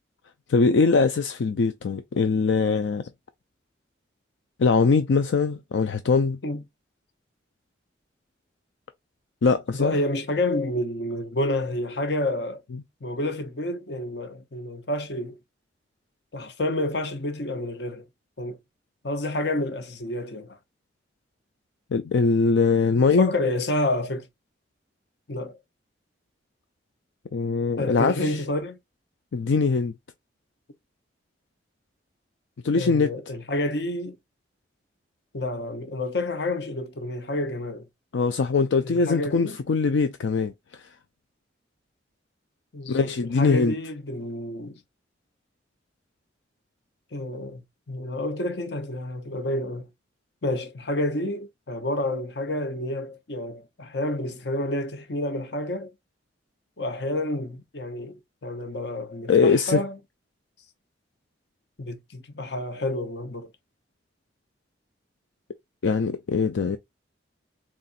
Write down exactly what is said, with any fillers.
طب ايه الاساس في البيت؟ طيب ال- العواميد مثلا او الحيطان؟ لا لا، صح. هي مش حاجة من من البنى، هي حاجة موجودة في البيت، يعني ما, يعني ما ينفعش، حرفيا ما ينفعش البيت يبقى من غيرها يعني. قصدي حاجة من الأساسيات يعني. ال- ال- الميه. فكر، هي سهلة على فكرة. لا. آه، هديك هنت العفش. طيب. اديني هنت. ما تقوليش آه، النت. الحاجة دي، لا لا، أنا قلت لك على حاجة مش إلكترونية، حاجة جمال. اه صح، وانت قلت لي لازم الحاجة تكون دي، في كل بيت كمان. ماشي بالظبط اديني الحاجة هنت. دي بن... آه، أنا قلت لك أنت هت- هتبقى باينة أوي. ماشي، الحاجة دي عبارة عن حاجة إن هي يعني أحيانا بنستخدمها إن هي تحمينا من حاجة، وأحيانا يعني يعني لما آه، الس... بنفتحها بت- بتبقى ح- حلوة برضه. يعني ايه ده؟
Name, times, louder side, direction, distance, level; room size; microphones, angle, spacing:
voice 1, 0.5-3.0 4.6-6.4 9.4-10.0 21.9-23.3 27.3-28.4 29.3-29.9 32.6-33.1 38.1-40.9 42.9-43.7 59.3-59.8 65.8-66.8, left 4 dB, 75° left, 0.4 m, -22 dB
voice 2, 9.7-12.6 13.0-15.4 16.3-18.0 18.4-18.6 19.0-20.6 23.1-24.2 25.3-25.6 27.8-28.8 32.7-34.2 35.3-37.9 38.8-39.6 42.7-44.8 47.1-49.9 50.4-55.9 56.8-60.0 61.8-63.5, left 1 dB, 60° left, 0.8 m, -29 dB
4.1 x 3.7 x 2.4 m
head